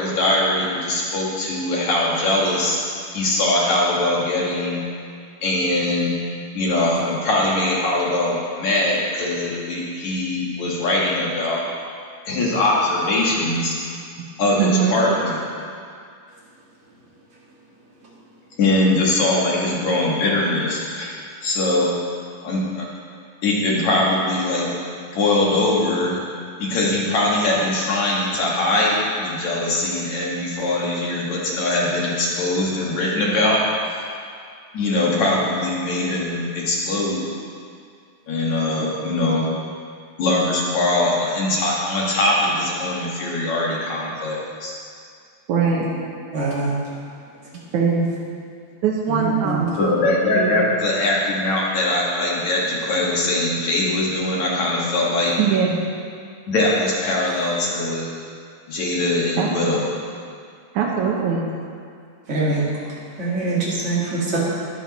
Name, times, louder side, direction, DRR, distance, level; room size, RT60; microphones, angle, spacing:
voice 1, 0.0-2.8 3.1-4.8 5.4-6.2 6.5-11.6 12.3-13.8 14.4-15.4 18.6-21.1 21.4-21.9 22.4-22.9 23.4-24.7 25.1-26.2 26.6-33.6 34.7-37.2 38.3-39.4 40.2-44.7 49.8-55.3 56.5-58.1 58.7-59.8, left 2 dB, 55° left, -4 dB, 2.5 m, -21 dB
voice 2, 14.6-15.2 45.5-45.9 47.7-48.1 48.8-49.7 50.3-50.7 55.4-55.8 59.4-59.5 60.7-61.4, right 6 dB, 65° right, -2 dB, 2.0 m, -21 dB
voice 3, 46.3-46.7 49.1-49.5 62.3-62.6 63.2-64.4, right 3 dB, 50° right, -7 dB, 0.8 m, -23 dB
12.5 x 11.5 x 4.1 m, 2.2 s
omnidirectional pair, 4.5 m